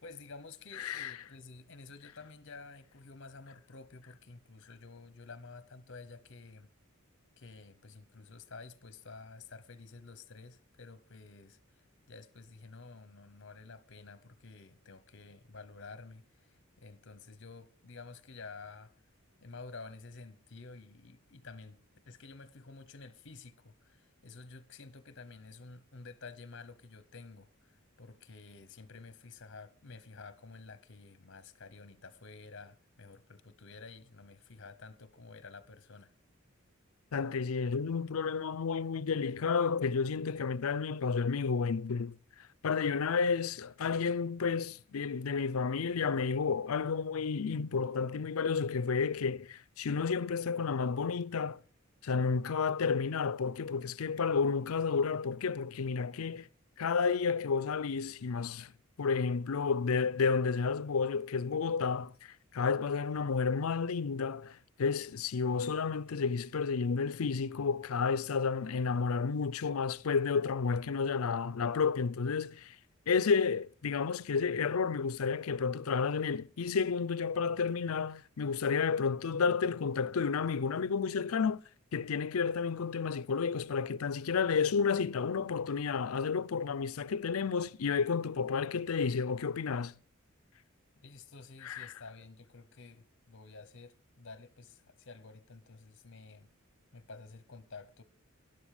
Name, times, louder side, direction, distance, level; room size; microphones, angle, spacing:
voice 1, 0.0-6.7 7.4-18.9 19.4-36.1 91.0-96.5 96.9-98.0, left 4 dB, 60° left, 1.0 m, -51 dB
voice 2, 0.8-1.2 37.1-42.2 42.6-51.6 52.0-56.5 56.8-58.7 59.0-72.8 73.1-81.6 81.9-89.9 91.6-91.9, left 5 dB, 85° left, 0.5 m, -31 dB
12.5 x 11.0 x 4.8 m
head